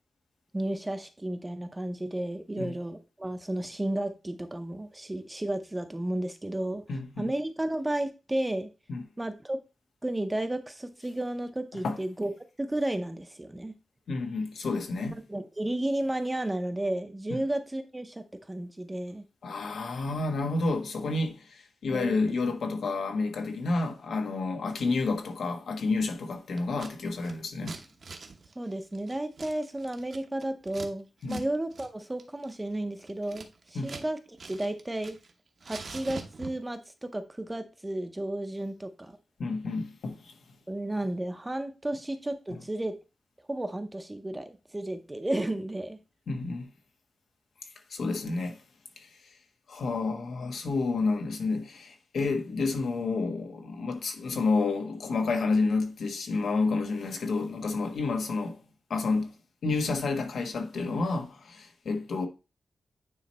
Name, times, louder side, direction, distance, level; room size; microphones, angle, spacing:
voice 1, 0.5-6.8 7.2-8.7 9.2-9.6 10.0-12.3 12.6-13.7 15.3-19.2 21.9-22.2 28.6-35.2 35.6-39.2 40.7-43.0 43.5-46.0, right 1 dB, 15° right, 0.7 m, -33 dB
voice 2, 6.9-7.3 8.9-9.1 11.7-12.1 14.1-15.2 17.3-17.4 19.4-27.8 31.2-31.5 33.7-33.9 39.4-40.3 42.5-42.6 46.3-46.7 47.9-48.6 49.0-49.3 49.7-58.6 58.9-59.3 59.6-62.3, left 3 dB, 80° left, 1.2 m, -30 dB
Scissors, 26.6-26.9 27.2-30.9 31.2-31.4 31.7-31.9 32.2-34.1 34.4-35.3 35.6-36.7, right 4 dB, 50° right, 0.9 m, -44 dB
9.4 x 3.2 x 4.2 m
wide cardioid pair, 160°, 0 cm